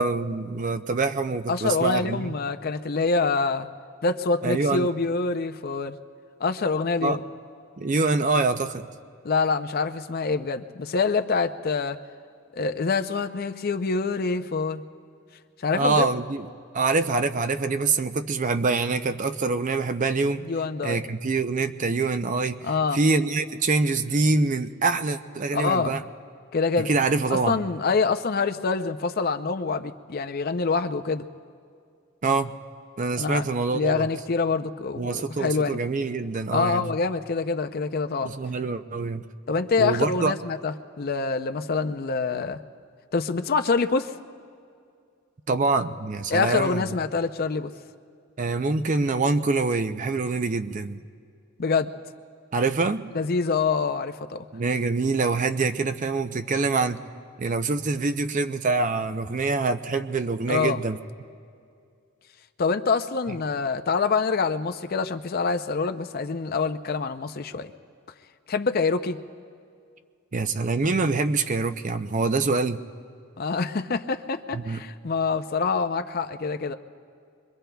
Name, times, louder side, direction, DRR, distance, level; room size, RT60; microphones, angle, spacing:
voice 1, 0.0-2.4 4.4-4.9 7.0-7.2 7.8-8.9 15.8-16.5 16.7-20.4 20.8-26.0 26.9-27.5 32.2-32.5 33.0-34.1 35.0-36.9 38.2-39.3 39.8-40.3 45.5-46.9 48.4-51.0 52.5-53.0 54.5-57.0 57.4-61.0 70.3-72.8 74.5-74.8, right 3 dB, 35° right, 10 dB, 0.5 m, -25 dB
voice 2, 1.5-3.7 4.0-6.0 6.4-7.2 9.2-12.0 12.5-14.8 15.6-16.1 20.4-21.0 22.6-23.0 25.5-26.0 26.5-26.9 27.3-31.3 33.1-35.8 36.5-38.3 39.5-42.6 43.1-44.1 46.3-47.7 51.6-51.9 53.1-54.5 60.5-60.8 62.6-67.7 68.5-69.2 73.4-76.7, left 4 dB, 45° left, 7 dB, 0.5 m, -26 dB
26.5 x 23.5 x 2.3 m, 2.3 s
head